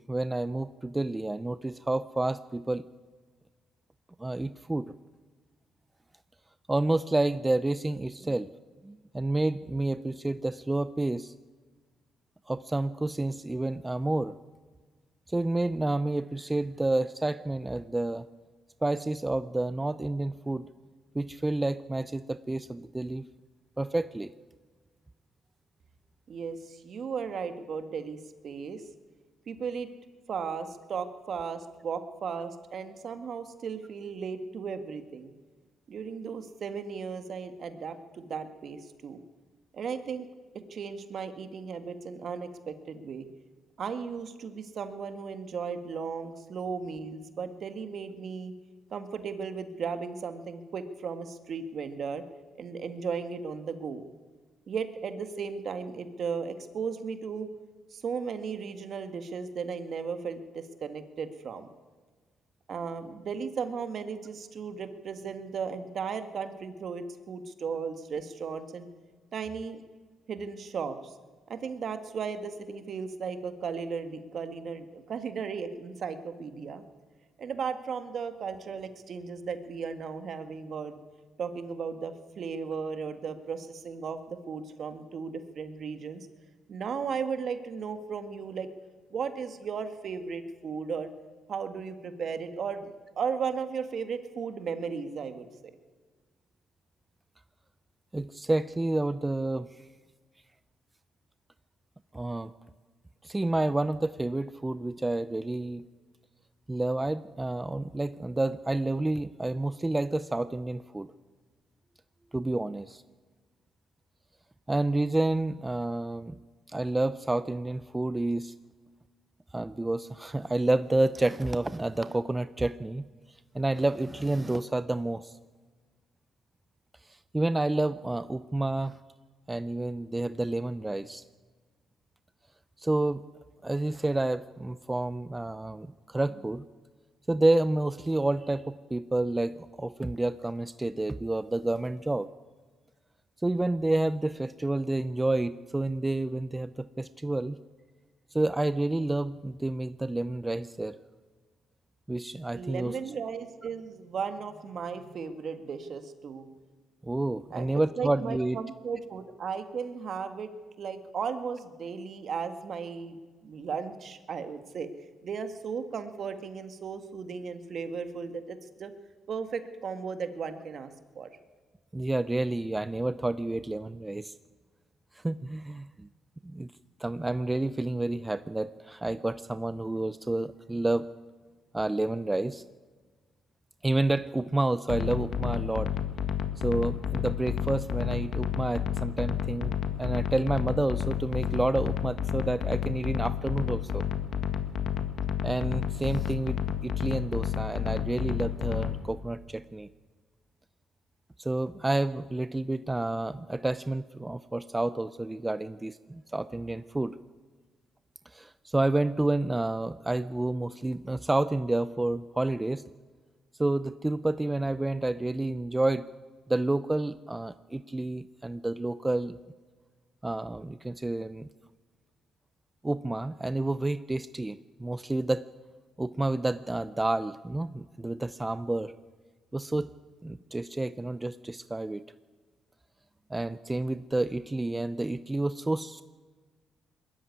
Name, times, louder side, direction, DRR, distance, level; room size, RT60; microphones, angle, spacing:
voice 1, 0.1-2.9 4.2-4.9 6.7-8.5 8.8-11.3 12.5-14.4 15.3-18.3 18.8-20.7 21.1-23.3 23.8-24.3 98.1-99.7 102.1-102.5 103.2-105.9 106.7-111.1 112.3-113.0 114.7-116.4 116.7-118.5 119.5-123.1 123.5-125.3 127.1-129.0 129.5-131.2 132.8-133.2 133.6-136.6 137.3-142.3 143.4-147.6 148.3-151.0 152.1-153.0 157.0-158.6 171.9-174.3 175.2-176.1 176.4-176.7 177.0-181.1 181.7-182.6 183.8-185.9 186.6-194.0 195.4-199.9 201.4-207.2 208.3-212.8 213.6-216.1 216.5-219.4 220.2-221.5 222.8-225.4 226.0-228.9 229.5-229.9 230.2-232.0 233.3-236.0, right 2 dB, 15° right, 14 dB, 0.5 m, -29 dB
voice 2, 26.3-28.8 29.5-29.9 30.3-35.3 35.9-39.2 39.7-40.3 40.5-43.3 43.8-48.5 48.9-52.2 52.6-54.0 54.7-57.5 57.9-61.7 62.7-68.9 69.3-69.8 70.3-71.1 71.5-76.8 77.4-81.0 81.4-86.3 86.7-88.7 89.1-91.1 91.5-95.7 152.5-156.5 157.5-160.5 160.8-164.9 165.2-168.9 169.3-171.3, right 6 dB, 55° right, 9 dB, 1.9 m, -36 dB
sound 1, 184.9-199.0, left 9 dB, 65° left, 1.5 m, -31 dB
21.0 x 13.0 x 9.6 m, 1.4 s
cardioid pair, 90°, 0 cm